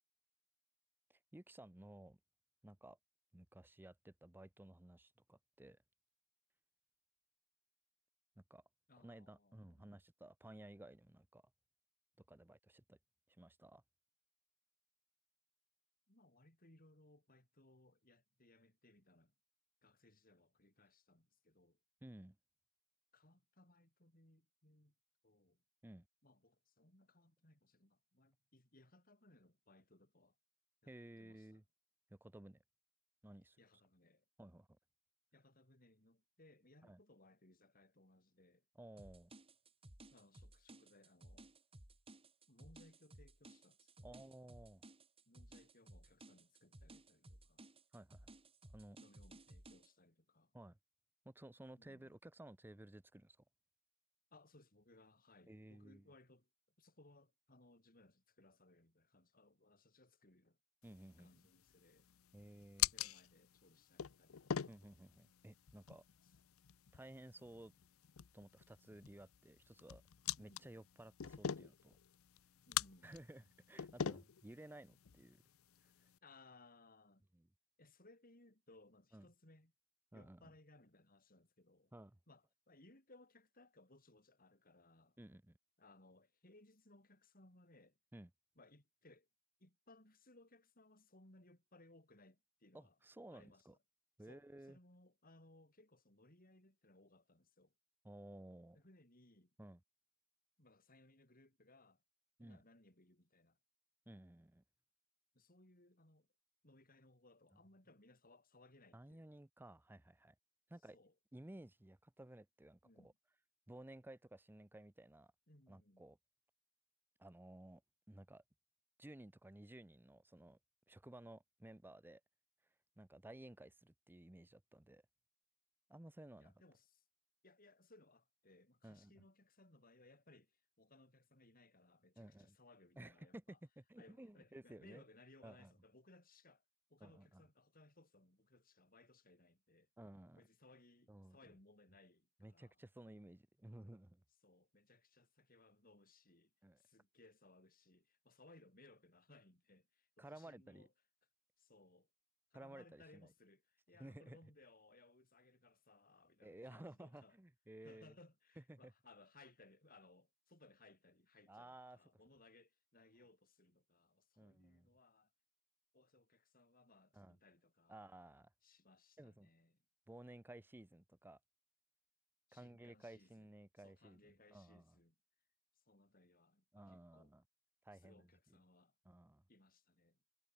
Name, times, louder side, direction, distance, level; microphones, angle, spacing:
voice 1, 1.1-2.2 2.6-3.0 3.3-5.8 8.4-8.6 9.0-11.4 12.3-13.0 13.3-13.8 22.0-22.4 25.8-26.1 30.9-31.6 32.1-32.6 33.2-33.6 34.4-34.7 36.8-37.0 38.8-39.3 44.0-44.8 47.9-48.3 48.7-49.0 50.5-50.8 51.2-53.4 55.5-56.1 60.8-61.3 62.3-62.9 64.7-66.0 66.9-67.7 68.3-70.0 70.4-72.0 73.0-75.4 75.8-76.1 77.3-77.5 79.1-79.3 80.1-80.5 81.9-82.2 85.2-85.6 88.1-88.3 92.7-93.8 94.2-94.8 98.0-98.8 99.6-99.8 102.4-102.6 104.1-104.6 108.9-110.4 110.7-111.0 111.3-113.1 113.7-115.3 115.7-116.2 117.2-117.8 118.1-118.4 119.0-120.6 120.9-122.2 123.0-125.0 125.9-126.5 128.8-129.3 132.2-132.6 133.0-135.0 135.4-135.7 137.0-137.4 140.0-140.4 141.1-141.6 142.4-144.2 146.6-146.8 150.2-150.9 152.5-153.3 154.0-154.4 156.4-158.1 158.6-158.9 161.5-162.0 164.4-164.9 167.1-167.4 167.9-168.5 169.2-169.5 170.1-171.4 172.5-175.0 176.7-177.4 177.8-178.6 179.0-179.4, right 1 dB, 10° right, 0.6 m, -56 dB
voice 2, 8.9-9.9 16.1-19.3 19.8-21.8 23.1-24.9 25.2-25.6 26.2-30.3 30.8-31.6 33.6-34.2 35.3-38.6 40.1-41.5 42.5-44.2 45.3-47.7 49.0-50.5 51.8-52.1 54.3-56.5 56.8-60.6 61.2-62.1 62.9-64.8 66.2-66.3 70.4-70.7 72.7-73.2 76.2-77.3 77.8-79.7 80.1-81.9 82.3-85.2 85.8-88.0 88.5-89.3 89.6-92.9 93.3-93.7 94.2-97.7 98.7-99.5 100.6-102.0 102.4-103.6 105.3-106.3 106.6-109.2 110.9-111.1 112.8-113.1 115.5-116.1 126.4-127.0 127.4-133.6 134.0-136.6 136.9-139.9 140.3-142.8 144.4-150.9 151.6-152.1 152.5-157.3 157.8-165.3 165.9-168.0 168.6-169.8 172.5-173.5 173.8-175.1 175.7-177.3 178.0-178.9 179.5-180.3, left 2 dB, 45° left, 6.7 m, -66 dB
sound 1, 39.0-49.9, right 1 dB, 30° right, 2.9 m, -59 dB
sound 2, 60.8-76.2, left 10 dB, 85° left, 0.6 m, -45 dB
head